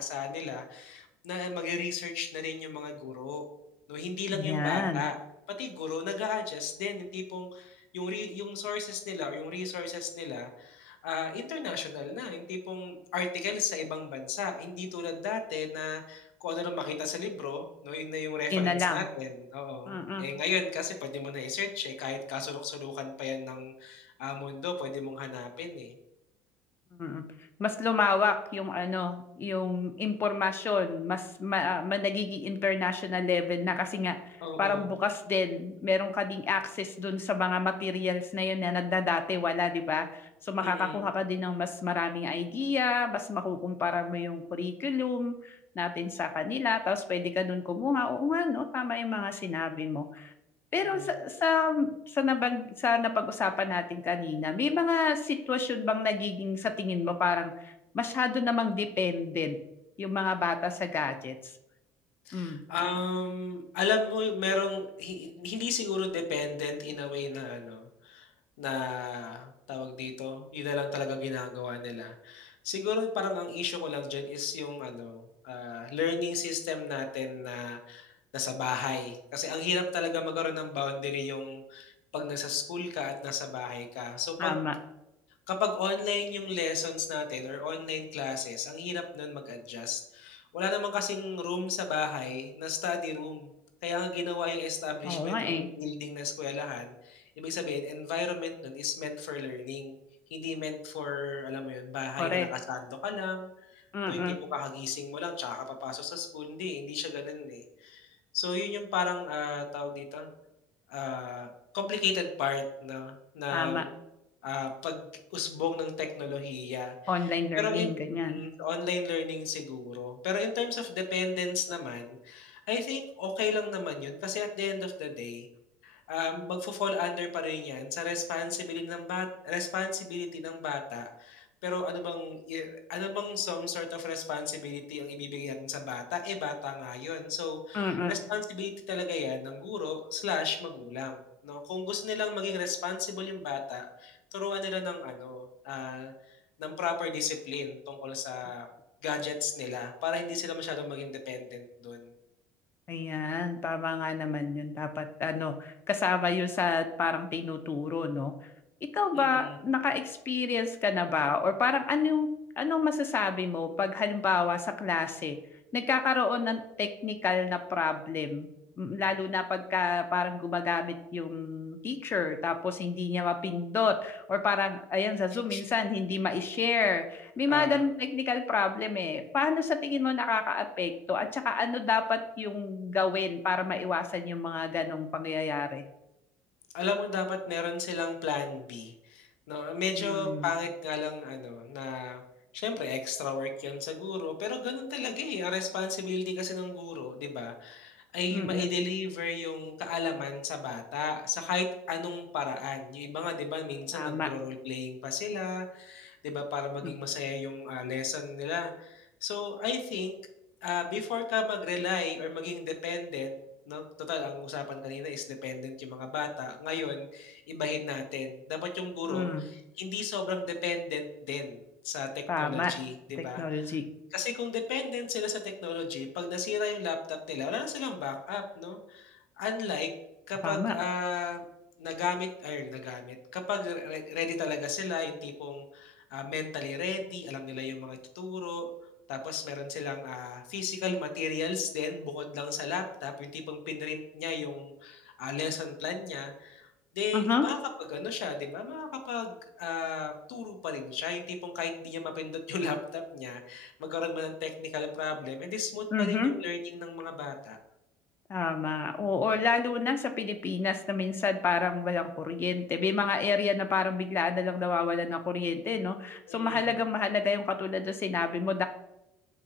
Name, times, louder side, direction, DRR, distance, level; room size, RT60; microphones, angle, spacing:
voice 1, 0.0-3.5 3.9-5.2 5.5-25.9 34.4-34.9 40.6-41.1 50.8-51.1 62.3-68.3 68.6-84.6 85.5-93.5 93.8-100.0 100.3-110.3 110.9-113.9 114.4-115.1 115.3-117.3 117.6-117.9 118.2-125.5 125.8-148.7 149.0-152.1 159.1-159.6 175.5-175.6 177.5-177.8 186.7-192.2 192.5-210.1 210.6-213.3 213.7-223.8 224.1-229.9 230.3-231.4 231.8-238.7 239.1-257.6 266.3-266.7, left 6 dB, 85° left, 7 dB, 0.6 m, -34 dB
voice 2, 4.3-5.0 18.5-19.1 19.9-20.3 26.9-27.3 27.6-34.2 34.6-50.3 50.7-59.6 60.0-61.5 62.3-62.6 84.4-84.7 95.0-95.7 102.2-102.5 103.9-104.4 113.5-113.8 117.1-118.4 137.7-138.2 152.9-158.3 158.8-162.3 162.6-165.4 165.7-168.5 168.8-185.8 190.0-190.5 198.3-198.7 203.9-204.3 206.8-206.9 219.0-219.4 222.3-222.7 223.2-223.9 230.4-230.7 247.1-247.5 255.9-256.3 258.3-268.7, left 5 dB, 35° left, 8 dB, 0.5 m, -29 dB
6.7 x 2.7 x 2.7 m, 0.88 s
supercardioid pair, 80°, 6 cm